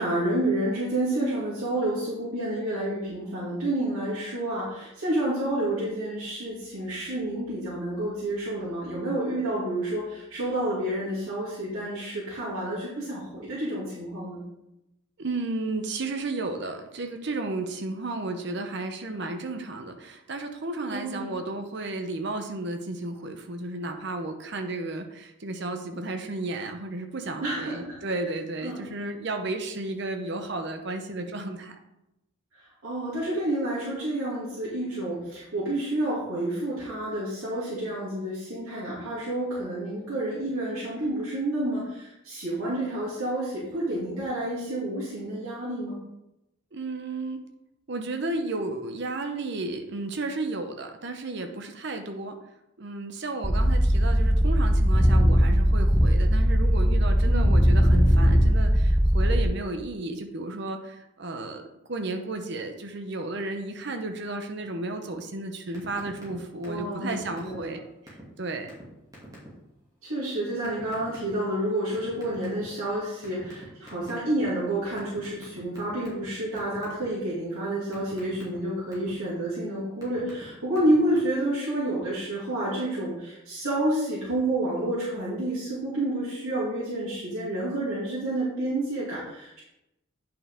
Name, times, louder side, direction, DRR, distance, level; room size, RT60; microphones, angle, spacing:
voice 1, 0.0-14.4 20.9-21.4 27.4-28.0 28.6-28.8 32.8-46.0 57.3-57.6 66.6-67.1 67.4-67.6 70.0-89.6, right 1 dB, 85° right, -9 dB, 2.8 m, -29 dB
voice 2, 15.2-31.8 46.7-47.4 47.9-52.4 52.8-61.6 61.9-67.8 68.4-68.7, right 2 dB, 55° right, 6 dB, 0.8 m, -33 dB
sound 1, 53.4-59.4, equal, 5° left, 0.7 m, -20 dB
sound 2, 65.7-66.3 66.6-66.8 67.1-67.7 68.1-68.2 68.7-68.8 69.1-69.5 70.6-71.3 71.9-72.8 73.2-74.5 75.0-76.3 76.6-77.0 77.4-79.1 79.7-80.4 80.7-81.2, equal, 15° right, 2.3 m, -46 dB
8.7 x 5.8 x 3.7 m, 0.89 s
head